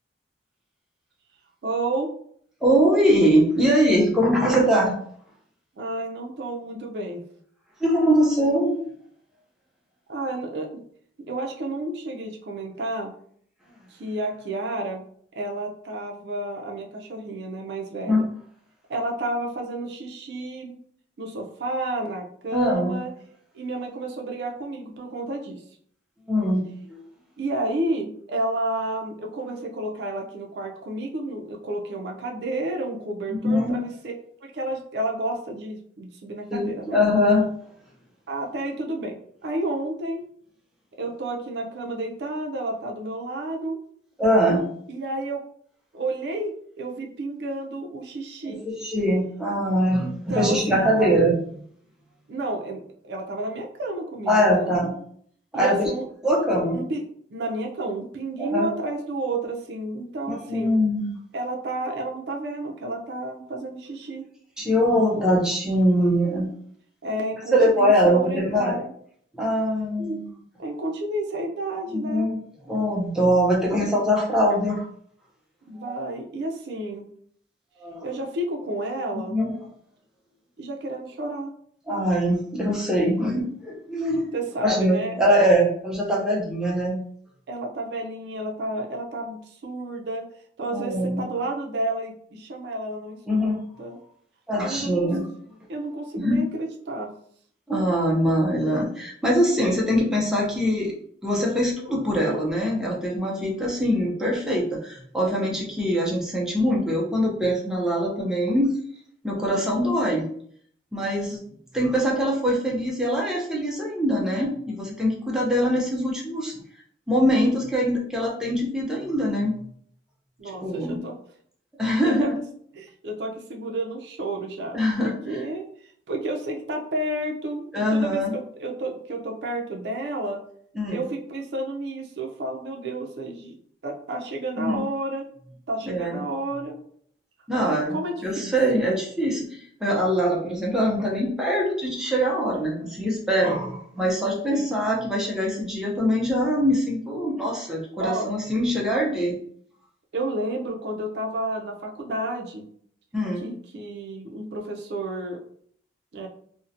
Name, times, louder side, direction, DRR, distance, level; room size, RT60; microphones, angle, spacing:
voice 1, 1.6-2.1 5.8-7.2 10.1-10.7 11.3-13.1 13.9-15.0 15.4-18.3 18.9-20.8 21.2-23.1 23.5-25.6 27.4-34.1 34.4-37.0 38.3-40.2 41.0-43.8 44.9-45.4 45.9-48.6 50.0-51.1 52.3-54.8 55.5-56.0 56.7-57.0 57.3-60.7 61.3-64.2 67.0-68.9 70.0-70.2 70.6-72.3 75.7-77.1 78.0-79.4 80.6-81.5 84.3-85.2 87.5-90.2 90.6-94.0 94.5-95.1 95.7-97.1 120.4-121.1 122.0-122.3 122.7-125.7 126.1-130.4 130.9-133.6 133.8-135.3 135.7-136.8 137.5-138.8 144.5-144.8 148.0-148.3 150.1-152.6 153.4-155.4 156.1-156.3, right 2 dB, 65° right, 1 dB, 0.4 m, -31 dB
voice 2, 2.6-5.0 7.8-8.8 18.1-18.3 22.5-23.0 26.3-27.0 33.4-33.8 36.5-37.5 44.2-44.7 48.4-50.1 50.3-51.4 54.3-54.9 55.5-55.9 56.2-56.8 58.4-58.7 60.3-61.2 64.6-66.5 67.5-68.8 69.3-70.3 71.9-72.4 72.7-74.9 75.8-76.1 77.8-78.1 79.3-79.6 81.9-84.3 84.6-87.0 90.7-91.2 93.3-93.6 94.5-95.3 96.2-96.5 97.7-100.9 101.2-108.8 109.2-110.3 110.9-111.4 111.7-116.5 117.1-119.6 120.5-121.0 121.8-122.4 124.7-125.5 127.7-128.3 130.8-131.0 134.6-134.8 135.9-136.3 137.5-149.4 153.1-153.4, equal, 5° right, -3 dB, 0.4 m, -23 dB
2.7 x 2.0 x 2.5 m, 0.63 s
head